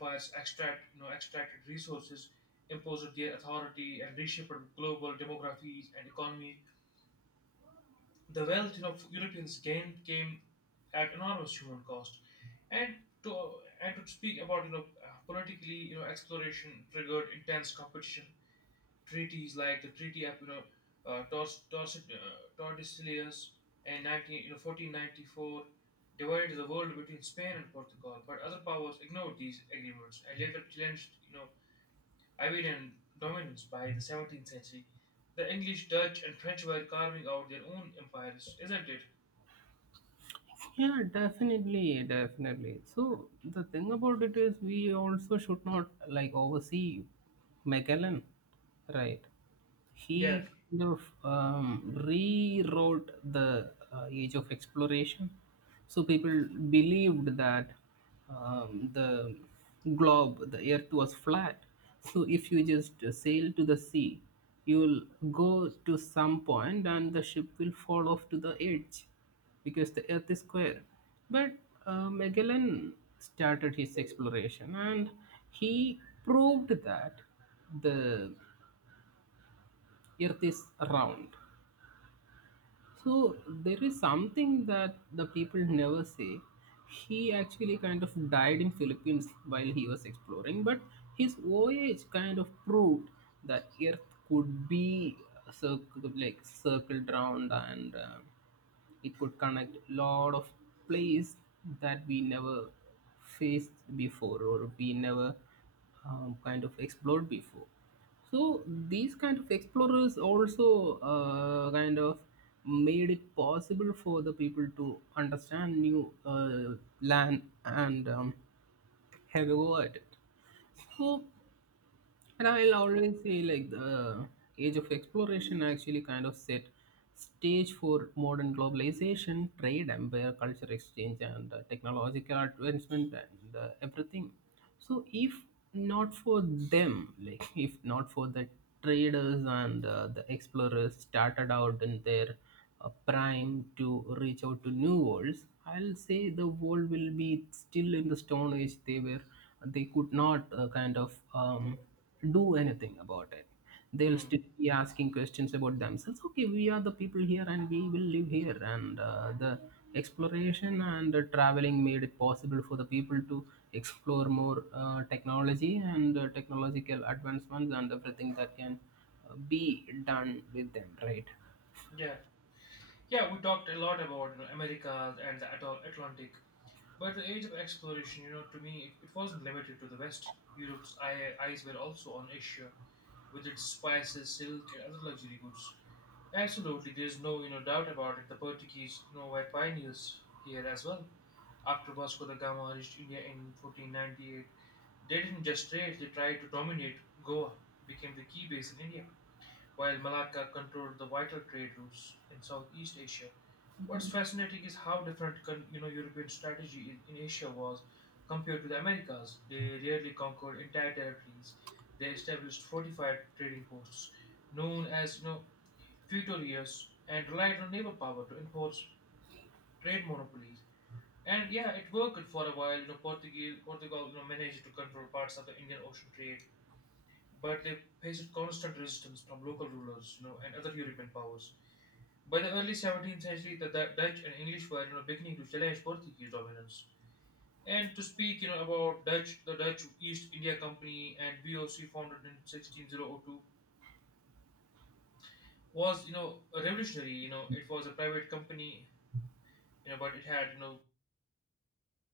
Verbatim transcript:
empires extract, you know, extracted resources, imposed their authority, and reshaped global demographies and economy. The wealth, you know, Europeans gained came at enormous human cost. And to and to speak about, you know uh, politically, you know exploration triggered intense competition. Treaties like the Treaty of, you know uh, Tors, Tors, uh, Tordesillas in nineteen, you know, fourteen ninety-four divided the world between Spain and Portugal, but other powers ignored these agreements and later challenged, you know Iberian dominance. By the seventeenth century, the English, Dutch, and French were carving out their own empires, isn't it? Yeah, definitely, definitely. So the thing about it is, we also should not like oversee Magellan, right? He Yes. kind of um, rewrote the uh, age of exploration. So people believed that um, the globe, the earth was flat. So if you just uh, sail to the sea, you will go to some point and the ship will fall off to the edge because the earth is square. But uh, Magellan started his exploration and he proved that the earth is round. So there is something that the people never say. He actually kind of died in Philippines while he was exploring, but his voyage kind of proved that Earth could be circle, like circled round, and uh, it could connect lot of place that we never faced before, or we never um, kind of explored before. So these kind of explorers also uh, kind of made it possible for the people to understand new uh, land and um, have a go at it. So, and I'll always say like the age of exploration actually kind of set stage for modern globalization, trade, empire, culture exchange, and uh, technological advancement and uh, everything. So if not for them, like if not for the traders and uh, the explorers started out in their uh, prime to reach out to new worlds, I'll say the world will be still in the stone age. They were, they could not uh, kind of um, do anything about it. They'll Hmm. still be asking questions about themselves. Okay, we are the people here and we will live here. And uh, the exploration and the traveling made it possible for the people to explore more uh, technology and uh, technological advancements and everything that can uh, be done with them, right? Yeah. Yeah, we talked a lot about, you know, America and the Atl- Atlantic, but the age of exploration, you know, to me, it, it wasn't limited to the West. Europe's eye, eyes were also on Asia, with its spices, silk, and other luxury goods. Absolutely, there's no, you know doubt about it. The Portuguese, you know, were pioneers here as well. After Vasco da Gama reached India in fourteen ninety-eight, they didn't just trade; they tried to dominate Goa, became the key base in India, while Malacca controlled the vital trade routes in Southeast Asia. What's fascinating is how different, con- you know, European strategy in, in Asia was compared to the Americas. They rarely conquered entire territories. They established fortified trading posts, known as, you know feudaliers, and relied on naval power to enforce trade monopolies. And yeah, it worked for a while. You know, Portuguese, Portugal, you know, managed to control parts of the Indian Ocean trade, but they faced constant resistance from local rulers, you know, and other European powers. By the early seventeenth century, the Du- Dutch and English were, you know, beginning to challenge Portuguese dominance. And to speak, you know, about Dutch, the Dutch East India Company and V O C, founded in sixteen oh two, was, you know a revolutionary. You know, it was a private company, you know, but it had, you know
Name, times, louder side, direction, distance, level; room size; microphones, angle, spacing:
voice 1, 0.0-2.3 2.7-6.6 8.3-10.4 10.9-13.0 13.2-18.3 19.1-20.6 21.0-23.5 23.8-25.7 26.2-31.5 32.4-34.8 35.4-39.1 50.1-50.5 151.7-151.8 154.0-154.3 171.9-172.2 172.6-176.3 177.0-182.7 183.3-185.7 186.3-191.0 191.6-194.7 195.0-197.6 197.8-199.0 199.4-203.3 203.9-215.4 215.8-218.9 219.8-220.6 221.2-226.4 227.3-231.5 231.8-231.9 232.3-236.8 237.6-243.4 245.2-248.9 249.8-250.8, left 1 dB, 20° left, 3.1 m, -40 dB
voice 2, 40.6-47.0 47.6-48.2 48.9-49.2 50.0-50.4 50.7-55.4 56.0-57.7 58.3-59.5 59.8-61.6 62.0-64.2 64.7-69.0 69.6-70.8 71.3-71.6 71.9-73.0 73.4-75.1 75.5-77.1 77.7-78.4 80.2-81.3 83.0-86.4 86.9-90.8 91.2-93.1 93.4-96.4 96.6-98.2 99.2-100.5 100.9-101.3 101.6-102.7 103.3-105.4 106.0-107.7 108.3-112.2 112.6-118.3 119.3-119.9 120.9-121.3 122.4-124.3 124.6-126.6 127.4-133.3 133.5-134.3 134.9-135.4 135.7-138.5 138.8-142.3 142.8-145.4 145.7-147.4 147.7-149.2 149.6-151.8 152.2-153.4 153.7-163.4 163.7-168.8 169.2-171.2 171.8-171.9 180.8-180.9 203.8-204.1 209.6-209.7 211.7-211.8 219.3-219.4 249.1-249.3, right 4 dB, 90° right, 0.7 m, -32 dB
18.5 x 16.0 x 3.2 m
head